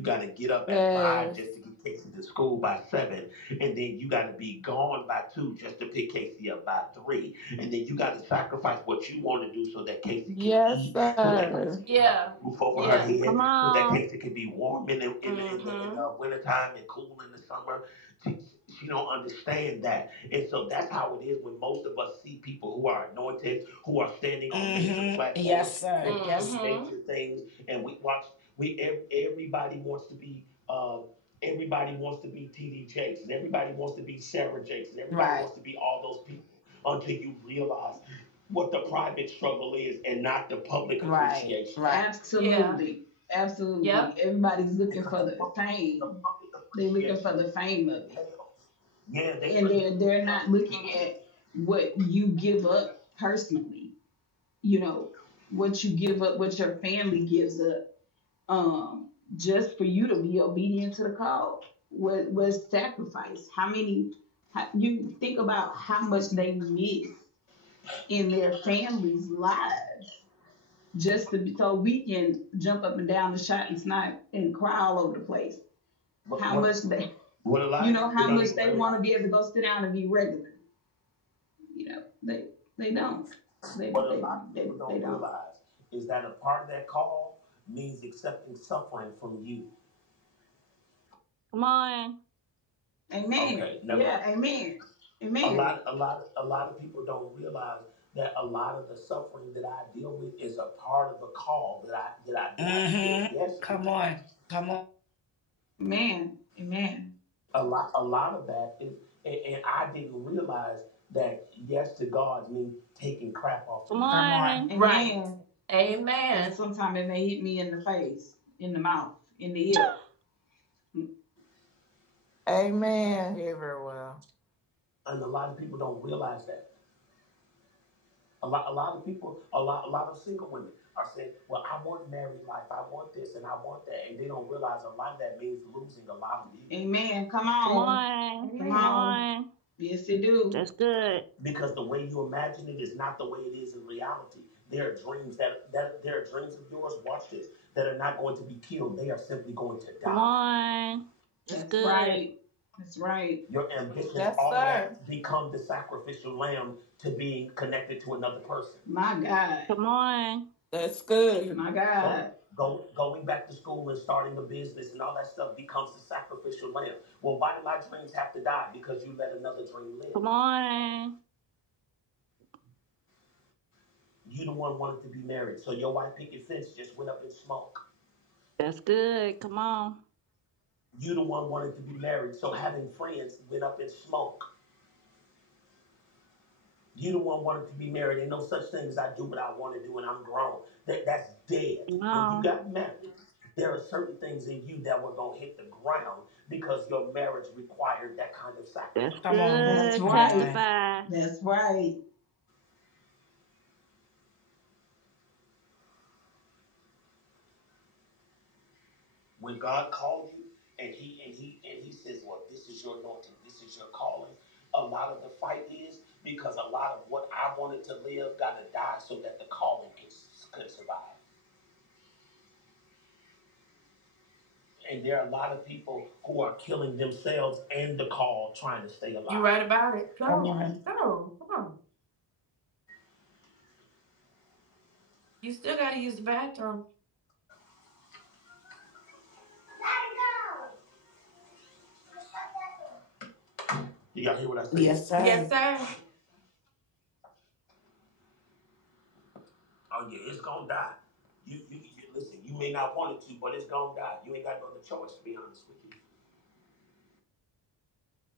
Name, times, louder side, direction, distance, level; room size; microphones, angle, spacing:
voice 1, 0.0-11.5 12.0-12.1 12.4-13.3 13.6-18.3 18.7-25.7 26.0-28.2 28.6-30.4 30.7-31.0 31.4-36.4 36.7-41.7 45.0-45.1 47.0-47.4 48.1-48.4 49.1-49.7 50.3-50.4 50.9-51.0 67.5-69.0 70.1-70.2 76.3-76.7 77.4-77.9 78.2-79.0 83.6-84.4 84.8-85.5 85.9-87.3 87.7-89.7 93.4-94.1 95.4-97.8 98.1-103.8 107.5-109.0 109.2-110.8 111.1-114.1 125.1-126.6 128.4-136.8 141.4-147.5 147.7-150.4 153.5-156.7 157.0-158.8 162.0-162.1 162.6-167.0 167.2-170.2 174.2-177.6 180.9-184.5 186.9-190.6 190.9-191.9 192.1-193.2 193.6-196.2 196.5-198.9 209.4-210.4 210.8-214.3 214.7-216.0 216.2-221.1 224.8-229.5 238.1-240.8 241.3-243.0 243.6-245.0 245.8-246.0 249.9-251.0 251.5-255.5, left 3 dB, 85° left, 2.7 m, -33 dB
voice 2, 0.7-1.3 10.3-11.8 122.5-124.2 154.2-154.9 160.7-161.6, equal, 5° left, 0.4 m, -27 dB
voice 3, 11.9-12.3 12.8-13.0 15.3-16.0 26.1-26.9 42.4-42.8 43.8-44.1 114.7-115.1 115.7-116.6 138.4-138.9 229.3-230.5 230.9-231.7 235.4-236.8 245.2-245.9, right 5 dB, 35° right, 1.7 m, -27 dB
voice 4, 13.3-14.0 91.5-92.2 113.9-114.7 119.7-120.0 137.7-138.5 138.7-139.5 140.5-141.2 150.1-151.0 151.5-152.2 159.7-160.4 170.1-171.1 178.6-180.0 191.9-192.5 199.0-201.1, right 12 dB, 75° right, 0.7 m, -27 dB
voice 5, 24.5-26.4 35.1-35.4 41.0-42.0 102.6-103.3 103.6-104.2 104.5-104.8 114.1-114.7 199.2-199.7 200.1-200.6 230.3-230.8 244.7-245.4, left 6 dB, 65° left, 1.0 m, -28 dB
voice 6, 41.8-43.0 43.3-46.2 46.7-48.0 49.4-51.1 51.5-52.9 53.2-53.8 54.6-55.1 55.5-57.8 58.5-61.6 61.9-64.1 64.5-67.1 68.1-70.0 70.9-75.5 76.4-77.1 77.8-80.5 81.7-82.4 82.8-83.3 83.7-84.2 84.5-85.2 93.1-93.6 93.9-94.8 95.2-95.7 105.8-106.3 106.6-107.1 114.7-115.3 116.3-118.2 118.6-119.1 119.4-119.9 120.9-121.1 136.7-138.0 138.6-139.2 139.8-140.6 151.5-152.2 152.8-153.4 158.9-159.7 161.5-162.3 199.6-200.4 201.1-202.0, left 3 dB, 50° left, 1.7 m, -28 dB
5.9 x 5.0 x 4.4 m
wide cardioid pair, 175°, 43 cm